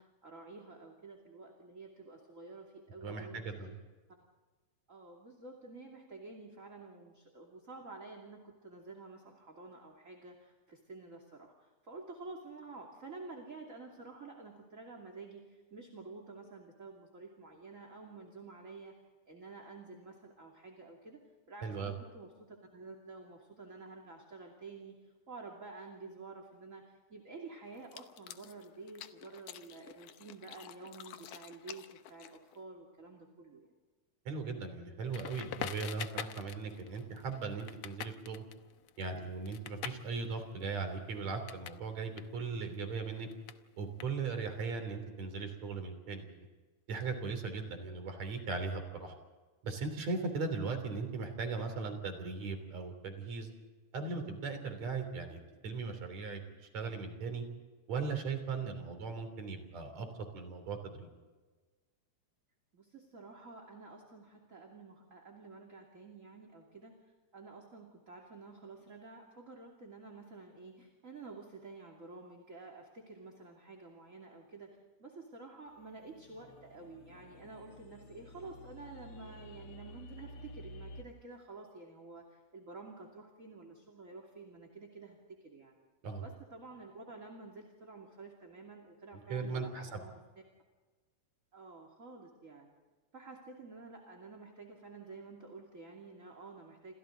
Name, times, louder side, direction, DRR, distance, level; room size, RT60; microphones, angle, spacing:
voice 1, 0.0-3.8 4.9-21.2 21.5-33.7 62.7-85.7 86.2-90.1 91.5-92.7 93.1-96.9, right 3 dB, 25° right, 1 dB, 2.7 m, -50 dB
voice 2, 3.0-3.7 21.6-21.9 34.3-38.4 39.0-43.3 43.8-46.3 46.9-49.1 49.6-53.5 53.9-56.4 56.7-57.5 57.9-60.1 60.3-61.1 86.0-86.2 89.1-89.9, right 4 dB, 55° right, 7 dB, 4.4 m, -38 dB
sound 1, 27.8-32.6, left 11 dB, 90° left, 2.7 m, -52 dB
Crackle, 35.1-41.8 42.1-44.5, left 10 dB, 70° left, 1.4 m, -45 dB
sound 2, 75.7-81.0, left 1 dB, 55° left, 1.7 m, -52 dB
29.0 x 27.5 x 4.0 m, 1.3 s
omnidirectional pair, 3.7 m